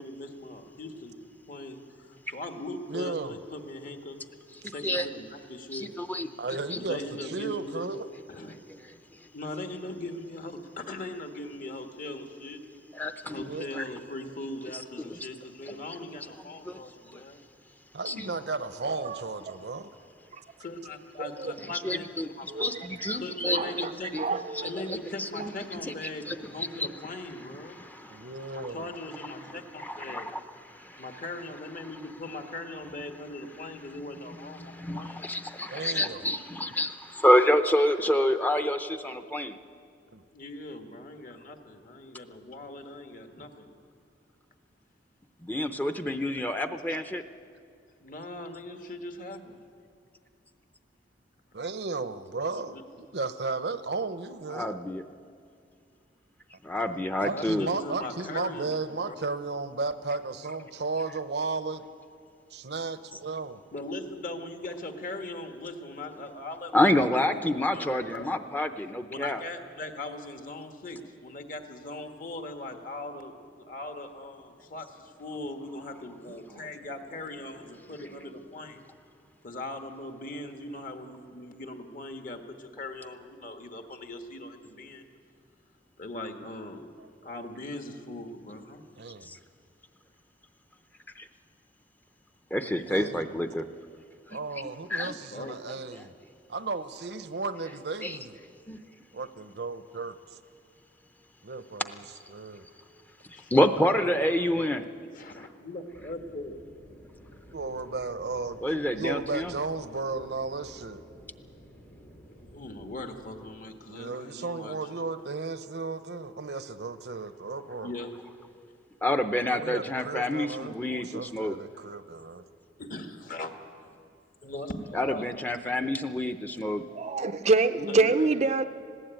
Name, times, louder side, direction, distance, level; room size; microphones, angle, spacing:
voice 1, 0.0-4.2 4.4-5.9 6.7-7.9 8.3-8.6 9.3-12.6 13.2-17.4 20.6-22.1 22.4-22.9 23.2-24.1 24.6-27.8 28.5-30.3 31.0-35.2 40.3-43.7 46.9-47.0 48.0-49.6 52.5-52.8 57.2-59.1 63.7-67.2 67.6-68.2 69.1-78.8 79.4-85.1 86.0-86.9 87.2-88.8 95.0-95.6 103.4-103.5 105.1-106.6 112.4-115.1 117.8-118.1 122.8-123.5 123.8-123.9 124.4-125.2 125.6-125.7 127.9-128.1, left 2 dB, 50° left, 1.6 m, -40 dB
voice 2, 2.9-3.4 6.4-8.1 13.4-13.7 17.9-19.9 28.1-28.8 35.7-36.2 40.1-40.2 51.5-54.7 57.2-61.8 62.5-63.6 75.4-75.5 76.3-76.4 87.0-87.1 89.0-89.3 92.9-93.2 94.3-96.1 96.5-98.4 99.1-100.2 101.4-102.7 107.5-108.6 109.0-111.0 113.9-117.9 119.5-122.4, right 3 dB, 70° right, 0.8 m, -34 dB
voice 3, 5.7-6.3 6.7-6.8 12.9-13.4 13.7-13.8 15.1-15.2 16.7-17.2 18.0-18.3 21.6-22.3 22.6-23.7 24.1-24.2 25.2-25.5 25.9-26.0 26.3-26.9 27.8-28.3 29.8-30.4 30.7-31.0 34.6-39.6 45.4-47.2 54.5-55.0 56.6-57.7 66.7-69.4 89.3-89.4 91.2-91.3 92.5-93.6 94.9-95.1 98.0-98.2 98.7-98.8 103.5-104.8 108.6-109.5 119.0-121.6 124.9-126.9, left 1 dB, 10° left, 0.7 m, -28 dB
voice 4, 18.8-19.2 19.5-19.6 20.3-20.4 21.2-21.5 22.5-23.2 23.5-23.9 24.2-24.7 126.9-128.6, right 3 dB, 40° right, 0.5 m, -27 dB
sound 1, 105.9-113.5, equal, 75° left, 5.3 m, -52 dB
19.5 x 16.0 x 9.0 m
head